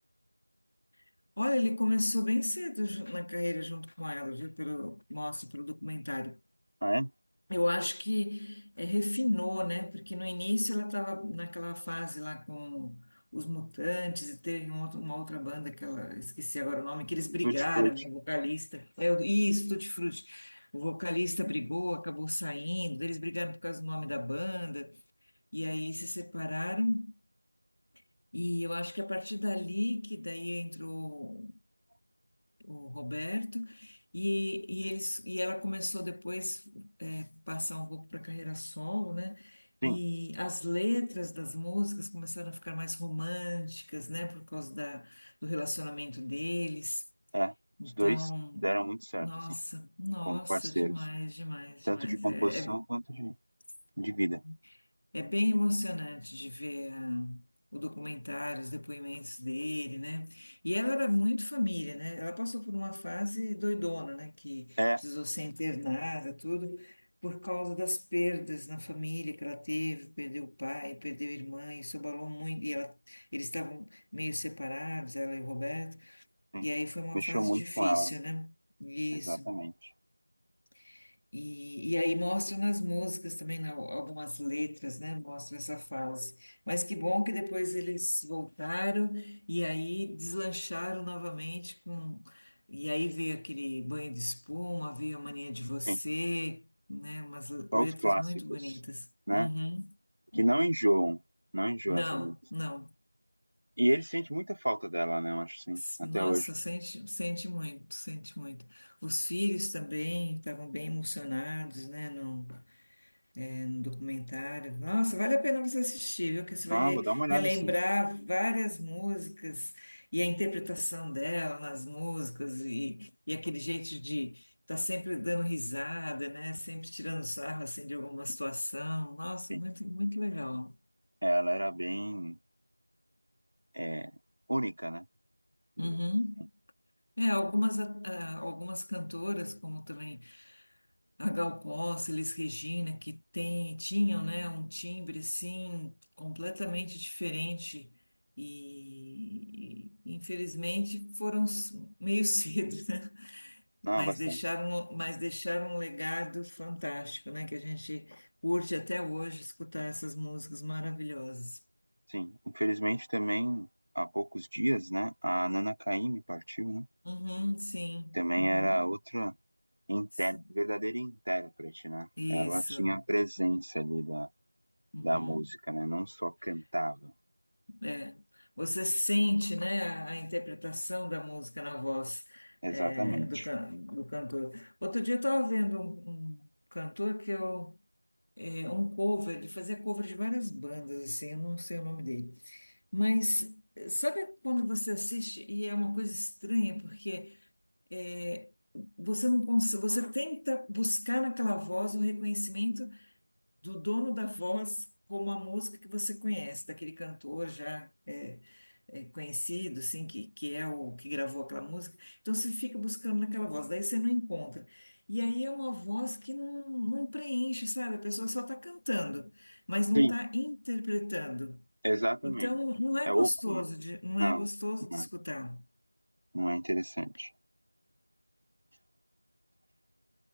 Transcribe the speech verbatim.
Olha, ele começou bem cedo ju- na carreira junto com ela, viu? Pelo, mostra pelo documentário. Ah, é? Eu acho que é, refinou, né? Porque no início ela estava naquela fase lá com os Mutantes e teve um outro- uma outra banda que ela, esqueci agora o nome, que eles Tutti brigaram, Frutti. o vocalista. É, o- isso, Tutti Frutti. O vocalista brigou, acabou saindo, eles brigaram por causa do nome da banda, e aí se separaram. E eu acho que a partir dali, que daí entrou o Roberto, e, e, eles, e ela começou depois é, passar um pouco para carreira solo, né? Sim. E as letras das músicas começaram a ficar mais românticas, né? Por causa da, do relacionamento deles. É, os dois Então, deram muito certo, assim, nossa, como nossa, parceiros, demais, demais, tanto de demais. É, é, composição quanto de, de vida. é bem emocionante de ver a- o documentário, os depoimentos dele, né? E ela era muito família, né? Ela passou por uma fase doidona, né? Que É, precisou ser internada, tudo, por causa das perdas na família que ela teve, perdeu o pai, perdeu a irmã, isso abalou muito. E ela, eles estavam meio separados, ela e o Roberto, sim, e aí foi uma mexeu fase muito com ela, difícil, né? Isso. exatamente. E, e aí mostra nas músicas também, na- algumas letras, né? Mostra essa fase. Mas que bom que depois eles voltaram e aí deslancharam novamente com. E aí veio aquele banho de espuma, veio a mania de Sim, você, né? Umas são os letras muito clássicos, bonitas. né? Uhum. Que não enjoam, não enjoam essas Não, músicas. não. E ele sente muita falta dela, né? Eu acho assim, até Nossa, hoje. sente, sente muito, sente muito. Os filhos também estavam bem emocionados, né? No, no documentário. Nossa, vale a pena você assistir, viu? Que você vai Ah, vou re- dar uma olhada assim. relembrar várias músicas e a interpretação dela nas músicas e, e aquele jeito de estar sempre dando risada, né? Sempre tirando sarro assim de alguma situação. Nossa, Sim. muito, muito legal. Ela era bem é, única, né? Vamos dizer assim. Uhum. É, algumas, ah, algumas cantoras, como também a Gal Costa, Elis Regina, que tem, tinham, né, um timbre assim completamente diferente e, e, infelizmente foram s- meio cedo, né? Ah, Mas bastante. deixaram, mas deixaram um legado fantástico, né? Que a gente curte até hoje escutar essas músicas maravilhosas. Sim. Infelizmente também, há poucos dias, né? A Nana Caymmi partiu, né? Uhum, sim. Também era Uhum. outra inter... verdadeira intérprete, né? Ela tinha Isso. a presença ali da, da Uhum. música, né? Não só cantava. É, você sente, né, a, a interpretação da música na voz é, do, Exatamente. can- do cantor. Outro dia eu estava vendo um, um cantor que eu, é um cover, ele fazia cover de várias bandas, assim, eu não sei o nome dele. Mas eh, sabe quando você assiste e é uma coisa estranha, porque é, você não consegue, você tenta buscar naquela voz o reconhecimento do dono da voz como a música que você conhece, daquele cantor já é, é, conhecido, assim, que, que é o que gravou aquela música. Então você fica buscando naquela voz, daí você não encontra. E aí é uma voz que não, não preenche, sabe? A pessoa só está cantando, mas não Sim, está interpretando. exatamente. Então não é É oco, né? gostoso de, não é Não, gostoso de não é, escutar. não é interessante.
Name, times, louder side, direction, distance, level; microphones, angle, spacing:
voice 1, 1.4-6.4 7.5-25.0 25.5-27.1 28.3-31.6 32.6-47.0 47.8-48.6 49.2-52.8 54.4-54.6 55.1-57.4 57.7-64.8 65.0-67.0 67.2-76.2 76.6-79.5 80.8-99.9 100.3-100.5 101.9-102.9 105.8-112.6 113.3-130.7 135.8-136.5 137.2-140.6 141.2-147.9 148.4-161.6 167.0-168.8 170.3-170.4 172.2-173.0 174.9-175.4 177.7-178.2 178.6-187.8 188.4-197.4 197.9-203.1 203.6-221.6 222.2-225.7, left 1 dB, 35° left, 2.3 m, -34 dB
voice 2, 6.8-7.1 17.4-17.9 39.8-40.0 47.3-47.5 48.0-48.3 48.6-49.3 50.3-51.0 51.9-53.4 54.0-54.4 64.8-65.0 76.5-76.7 77.1-78.2 79.1-79.7 95.9-96.0 97.7-98.6 99.3-99.5 100.3-101.2 101.5-102.4 103.8-106.5 116.7-117.7 129.5-129.6 131.2-132.4 133.7-134.1 134.5-135.0 135.8-136.0 153.9-154.4 162.1-163.7 163.9-166.9 168.1-169.4 169.9-174.3 175.0-177.1 182.6-183.5 219.9-220.1 221.8-222.5 223.1-223.6 224.2-224.5 224.9-225.1 226.3-227.3, right 1 dB, 85° right, 3.8 m, -31 dB
figure-of-eight pair, 180°, 0 cm